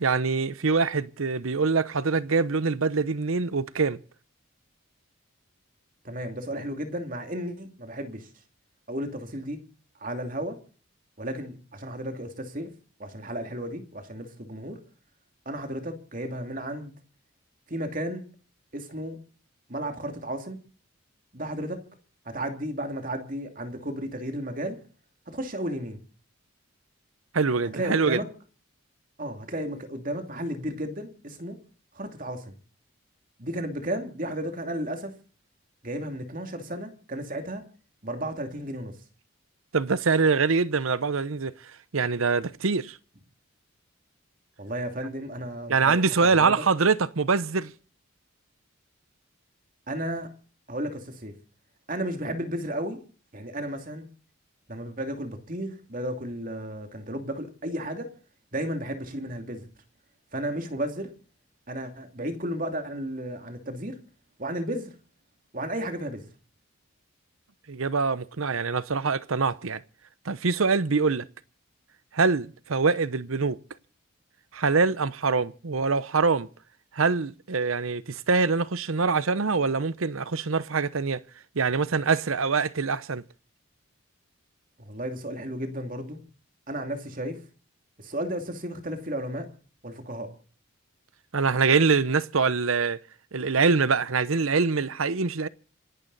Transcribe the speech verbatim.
يعني في واحد بيقول لك حضرتك جايب لون البدله دي منين وبكام. تمام، ده سؤال حلو جدا، مع اني ما بحبش اقول التفاصيل دي على الهوا، ولكن عشان حضرتك يا استاذ سيف، وعشان الحلقه الحلوه دي، وعشان نبسط الجمهور، انا حضرتك جايبها من عند، في مكان اسمه ملعب خرطة عاصم. ده حضرتك هتعدي، بعد ما تعدي عند كوبري تغيير المجال، هتخش اول يمين، حلو جدا، هتلاقي حلو جدا. قدامك، اه هتلاقي مك... قدامك محل كبير جدا اسمه خرطة عاصم. دي كانت بكام؟ دي حضرتك انا للاسف جايبها من اتناشر سنه، كانت ساعتها ب اربعة وتلاتين جنيه ونص. طب ده سعر غالي جدا من اربعة وتلاتين زي- يعني ده ده كتير. والله يا فندم انا يعني عندي بجد سؤال، هل حضرتك، حضرتك مبذر؟ انا هقول لك يا استاذ سيف، انا مش بحب البذر قوي. يعني انا مثلا لما باجي اكل بطيخ، باجي اكل آه، كنتالوب، باكل اي حاجه، دايما بحب اشيل منها البذر. فانا مش مبذر، انا بعيد كل بعد عن ال- عن التبذير، وعن البذر، وعن اي حاجه فيها بذر. اجابه مقنعه، يعني انا بصراحه اقتنعت يعني. طب في سؤال بيقول لك، هل فوائد البنوك حلال ام حرام؟ ولو حرام، هل آه، يعني تستاهل ان انا اخش النار عشانها، ولا ممكن اخش النار في حاجه تانية؟ يعني مثلا اسرق او اقتل احسن. والله ده سؤال حلو جدا برضو. انا عن نفسي شايف السؤال ده يا استاذ سيف اختلف فيه العلماء والفقهاء. انا احنا جايين للناس بتوع ال- ال- العلم بقى، احنا عايزين العلم الحقيقي مش العلم.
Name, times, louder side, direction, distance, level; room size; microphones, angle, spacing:
voice 1, 0.0-4.0 27.3-28.2 39.7-43.0 45.7-47.7 67.7-69.8 70.2-71.2 72.1-73.6 74.5-76.5 76.9-81.2 81.5-83.2 91.3-93.0 93.3-95.5, right 4 dB, 80° right, 0.8 m, -24 dB
voice 2, 6.0-8.3 8.9-9.6 10.0-10.6 11.2-12.7 13.0-14.8 15.5-16.9 17.7-18.3 18.7-19.2 19.7-20.6 21.3-21.8 22.2-24.8 25.3-26.0 27.7-28.3 29.2-31.6 31.9-32.5 33.4-35.1 35.8-37.6 38.0-38.9 44.6-46.7 49.9-50.3 50.7-51.3 51.9-53.0 53.3-54.1 54.7-58.1 58.5-59.7 60.3-61.1 61.7-64.0 64.4-64.9 65.5-66.2 84.8-86.2 86.7-87.4 88.0-89.5 89.8-90.3, right 1 dB, 40° right, 2.6 m, -33 dB
27.0 x 11.0 x 4.1 m
head